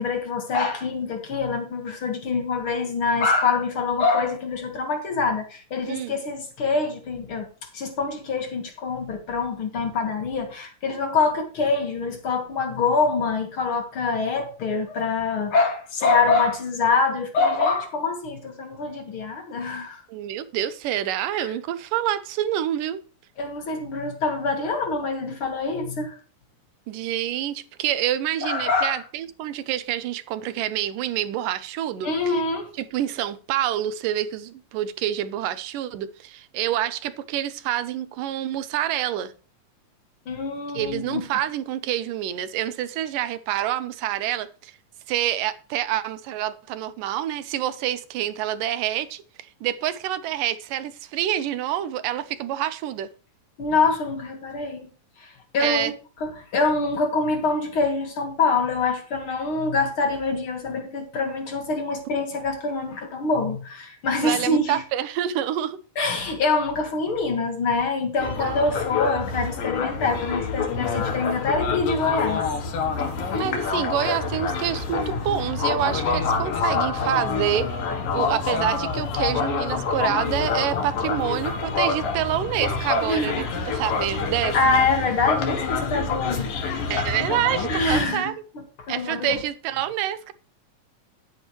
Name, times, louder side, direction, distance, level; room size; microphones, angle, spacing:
voice 1, 0.0-7.5 7.7-20.0 21.3-21.5 23.4-26.2 28.4-29.0 32.0-32.7 40.3-41.2 53.6-54.9 55.2-55.9 56.2-64.8 66.0-72.4 83.0-83.5 84.5-86.5 87.7-89.4, left 4 dB, 45° left, 2.2 m, -25 dB
voice 2, 20.1-23.0 26.9-32.4 32.8-39.3 40.7-44.8 45.1-53.1 55.6-55.9 64.2-65.8 68.4-68.6 73.3-77.8 78.1-84.6 86.9-88.3 88.9-90.3, right 12 dB, 80° right, 2.4 m, -27 dB
sound 1, 68.2-88.0, left 5 dB, 85° left, 3.6 m, -27 dB
11.5 x 9.1 x 3.2 m
omnidirectional pair, 3.9 m